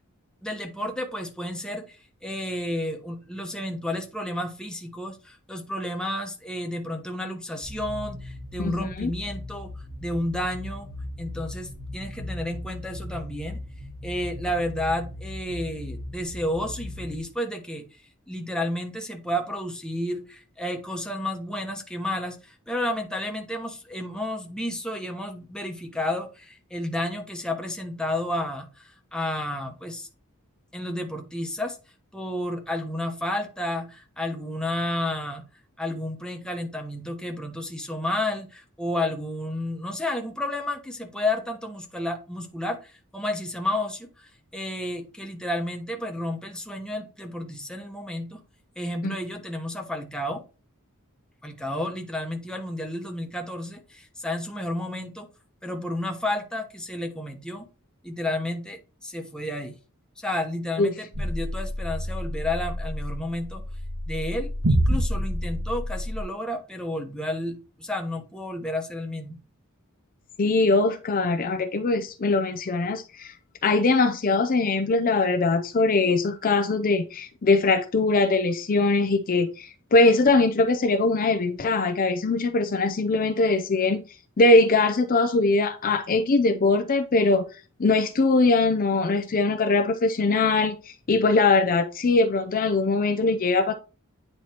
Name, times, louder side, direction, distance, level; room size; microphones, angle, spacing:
voice 1, 0.4-9.7 10.0-10.9 11.2-13.6 14.0-17.9 18.3-30.1 30.7-31.8 32.1-35.4 35.8-44.1 44.5-48.4 48.8-50.4 51.4-55.3 55.6-57.7 58.0-59.8 60.2-63.6 64.1-69.4, left 1 dB, 5° left, 1.0 m, -31 dB
sound 1, 7.6-17.2, left 1 dB, 45° right, 3.7 m, -38 dB
voice 2, 8.6-9.1 49.0-49.1 60.8-60.9 70.4-73.3 73.6-84.0 84.4-87.5 87.8-93.7, left 3 dB, 40° left, 0.5 m, -21 dB
sound 2, 61.1-66.2, equal, 65° right, 1.2 m, -28 dB
9.3 x 4.4 x 2.9 m
head